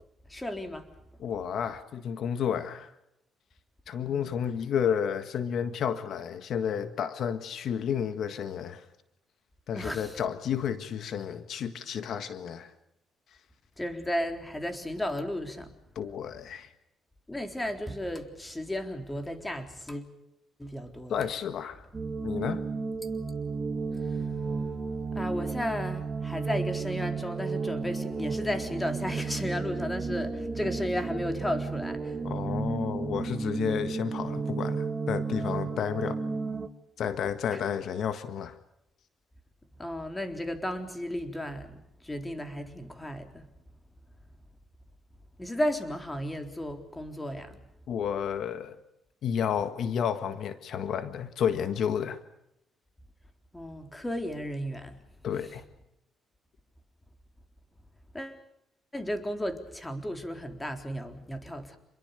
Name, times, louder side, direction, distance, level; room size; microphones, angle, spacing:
voice 1, 0.3-0.9 9.7-10.2 13.8-15.7 17.3-20.1 20.6-21.2 23.7-24.2 25.1-32.2 37.5-37.6 39.8-43.5 45.4-47.6 53.5-55.0 58.1-58.4 58.9-61.8, equal, 10° left, 3.8 m, -34 dB
voice 2, 1.2-2.9 3.9-8.8 9.7-12.7 15.9-16.7 21.1-21.8 22.2-22.6 32.2-36.2 37.0-38.5 47.9-48.8 49.2-52.2 55.2-55.7, left 8 dB, 70° left, 1.7 m, -31 dB
sound 1, 21.9-36.7, right 4 dB, 30° right, 2.2 m, -33 dB
28.0 x 22.5 x 6.9 m
cardioid pair, 90°, 0 cm